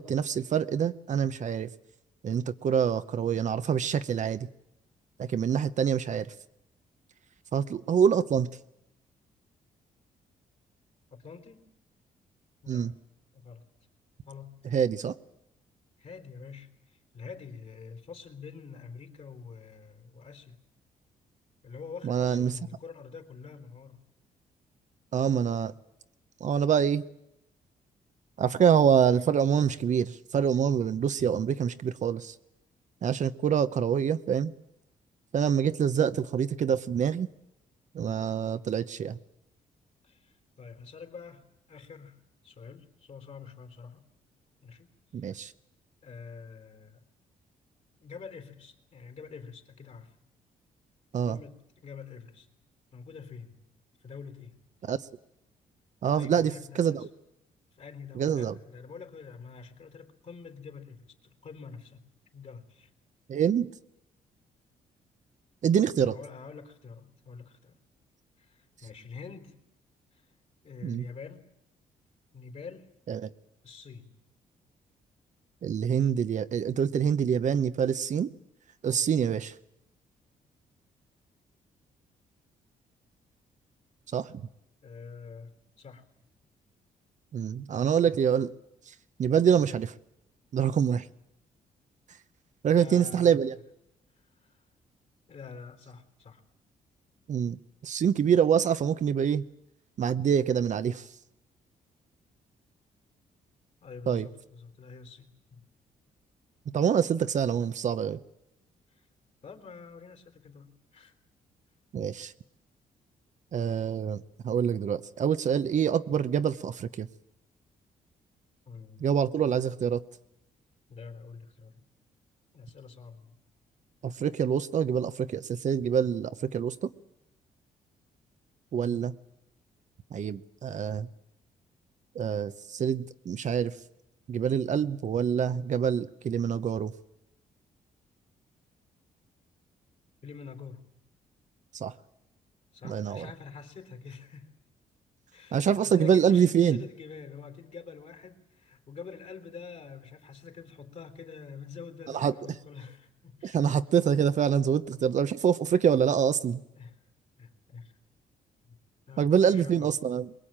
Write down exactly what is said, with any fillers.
نفس الفرق ده انا مش عارف، لان انت الكرة كروية انا اعرفها بالشكل العادي، لكن من الناحية التانية مش عارف. فهقول اطلنطي. أطلنطي؟ لا، امم غلط. غلط. هادي صح؟ هادي يا باشا. الهادي فاصل بين أمريكا و... وآسيا، اللي هو واخد ما انا أصلا المساحة. الكرة الأرضية كلها من ورا. اه ما انا اه انا بقى ايه، على فكرة هو الفرق عموما مش كبير، الفرق عموما بين روسيا وامريكا مش كبير خالص، يعني عشان الكرة كروية فاهم. فانا لما جيت لزقت الخريطة كده في دماغي ما طلعتش يعني. طيب هسألك بقى آخر سؤال، بس هو صعب شوية بصراحة. ماشي. ماشي. آه جبل إيفرست، يعني جبل إيفرست أكيد عارف. اه. قمة جبل إيفرست موجودة فين؟ في دولة إيه؟ بس اه لا أيوه، دي لا في لا، كذا دولة. في أنهي في دولة؟ كذا جدع، دولة. ده أنا بقول لك إيه، ما عشان كده قلت لك قمة جبل إيفرست، القمة نفسها، الجبل. فهمت. اديني اختيارات. هقول هقول لك اختيارات، هقول لك اختيارات. ماشي. الهند، آه، مم. اليابان، نيبال، آه، الصين. الهند اليا... انت قلت الهند اليابان نيبال الصين. الصين يا باشا. صح. آه صح. مم. انا اقول لك ليه أقول... نيبال دي انا مش عارفها، ده رقم واحد. رقم اتنين آه استحلال يعني. لا لا، صح صح. مم. الصين كبيرة وواسعة فممكن يبقى ايه، معدية كده من عليهم. أيوه طيب بالظبط بالظبط، لا هي الصين. انت عموما اسئلتك سهلة عموما مش صعبة قوي. طب ما ورينا أسئلتك كده. ماشي. أه هقول لك دلوقتي اول سؤال، ايه اكبر جبل في افريقيا؟ مم. جاوب على طول ولا عايز اختيارات؟ لا لا، أقول لك اختيارات. أسئلة صعبة. افريقيا الوسطى، جبال افريقيا، سلسلة جبال افريقيا الوسطى، ولا هيبقى آه سلسلة مش عارف جبال الألب، ولا جبل كليمنجارو؟ كليمنجارو. صح. صح؟ الله مش ينور. عارف، أنا حسيتها كده. انا مش عارف اصلا حسيتها جبال كده، الألب مش دي سلسلة فين. جبال، هو أكيد جبل واحد. وجبل القلب ده مش عارف، حسيتها كده بتحطها كده، بتزود بيها انا حط... الأسئلة وخلاص. انا حطيتها كده فعلا، زودت اختيارات، انا مش عارف هو في افريقيا ولا لا اصلا. هو جبال الألب ماشي يا فين عم. اصلا؟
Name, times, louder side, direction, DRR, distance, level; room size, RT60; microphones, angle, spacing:
voice 1, 0.0-1.7 2.2-4.5 5.2-6.3 7.5-8.5 12.7-12.9 14.7-15.1 22.0-22.5 25.1-25.7 26.4-27.0 28.4-32.3 33.0-34.5 35.3-37.3 37.9-39.2 45.1-45.5 51.1-51.4 54.9-55.0 56.0-57.1 58.1-58.5 63.3-63.7 65.6-66.1 70.8-71.0 73.1-73.3 75.6-78.3 78.8-79.5 84.1-84.4 87.3-88.5 88.9-89.0 89.2-89.9 90.5-91.1 92.6-93.5 97.3-97.6 97.8-99.4 100.0-101.1 104.1-104.3 106.7-108.2 111.9-112.3 113.5-117.1 119.0-120.0 124.0-126.9 128.7-129.1 130.1-131.1 132.1-133.7 134.3-136.9 141.7-141.9 142.8-143.3 145.5-146.8 152.1-152.3 153.4-156.6 159.2-160.3, right 8 dB, 55° right, 12 dB, 0.9 m, -26 dB
voice 2, 11.1-11.7 12.6-12.9 13.3-13.6 14.3-14.7 16.0-20.6 21.6-24.1 38.4-38.7 40.0-44.1 44.6-44.9 46.0-47.0 48.0-50.2 51.2-52.5 52.9-53.6 54.0-54.6 56.1-57.1 57.7-62.9 66.0-67.8 68.4-69.6 70.1-70.3 70.6-71.4 72.3-72.9 73.6-74.1 78.8-79.1 84.8-86.1 92.7-93.5 94.2-94.6 95.3-96.4 103.8-105.7 108.9-109.1 109.4-111.1 118.7-119.2 120.9-121.8 122.5-123.4 128.8-129.1 140.2-140.8 142.7-144.5 145.3-153.8 156.7-157.0 157.4-157.9 158.6-158.8 159.1-160.0, left 5 dB, 55° left, 6 dB, 3.7 m, -46 dB
23.0 x 20.5 x 8.8 m, 0.83 s
cardioid pair, 85°, 15 cm